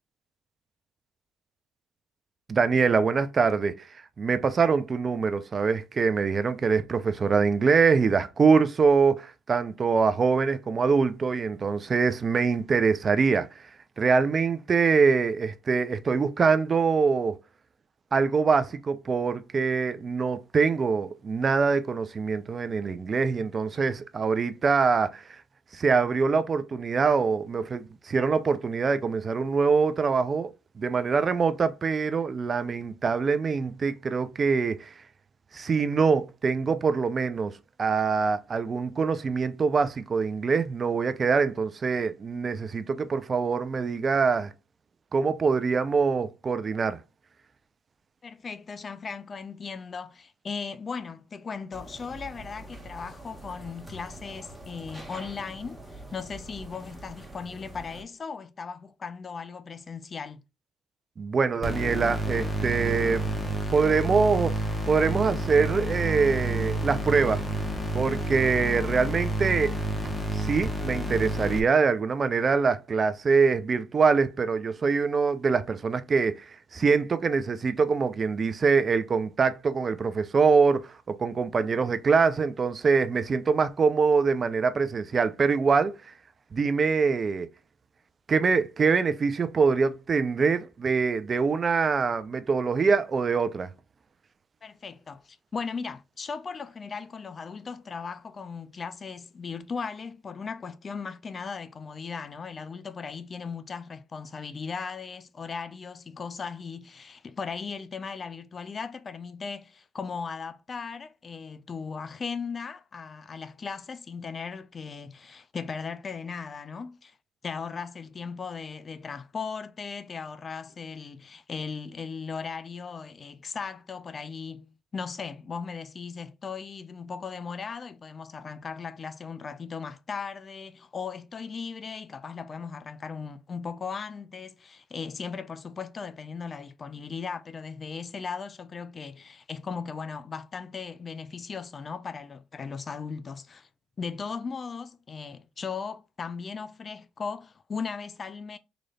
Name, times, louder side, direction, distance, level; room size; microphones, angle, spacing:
voice 1, 2.5-3.9 4.2-13.6 14.0-17.4 18.1-25.4 25.7-30.5 30.8-34.9 35.5-44.5 45.1-47.0 61.2-63.3 63.7-64.6 64.9-67.4 67.9-69.8 70.3-85.9 86.5-87.5 88.3-93.7, right 5 dB, 40° right, 0.5 m, -24 dB
voice 2, 48.2-60.4 94.6-117.2 117.4-143.7 144.0-148.6, left 5 dB, 40° left, 0.5 m, -37 dB
sound 1, 51.7-58.0, right 1 dB, 5° right, 1.5 m, -45 dB
sound 2, 61.6-71.6, right 1 dB, 15° left, 1.2 m, -29 dB
4.0 x 3.1 x 2.3 m
supercardioid pair, 65°, 0 cm